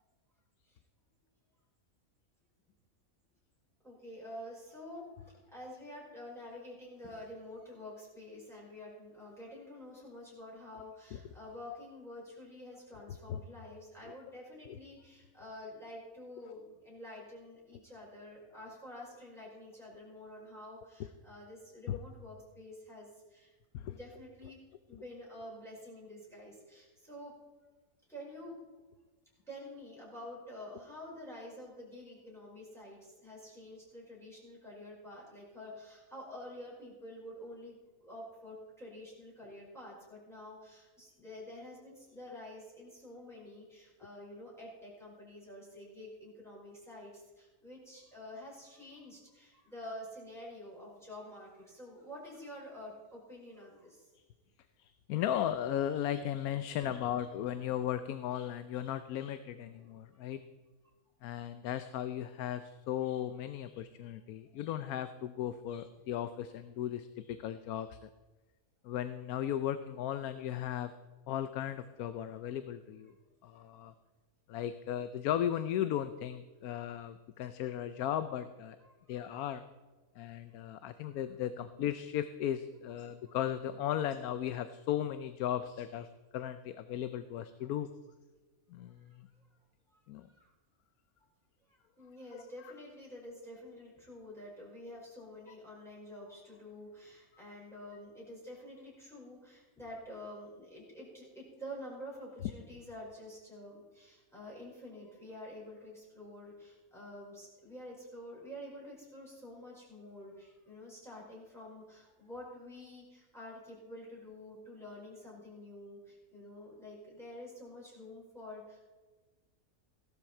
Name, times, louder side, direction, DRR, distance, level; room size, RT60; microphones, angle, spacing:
voice 1, 3.8-23.5 23.9-24.6 24.9-27.3 28.1-28.6 29.5-54.0 59.7-59.9 73.5-73.6 78.8-79.4 80.9-81.1 83.0-83.3 89.1-89.2 89.9-90.5 91.7-118.8, left 1 dB, ahead, -6 dB, 5.3 m, -49 dB
voice 2, 54.8-60.4 61.2-68.1 68.8-70.9 71.3-73.1 73.4-73.9 74.5-78.8 79.1-79.6 80.2-86.1 86.3-87.9 88.7-89.3 90.1-90.3 92.3-92.7, left 10 dB, 85° left, 12 dB, 1.1 m, -36 dB
16.5 x 12.0 x 4.4 m, 1.3 s
omnidirectional pair, 1.5 m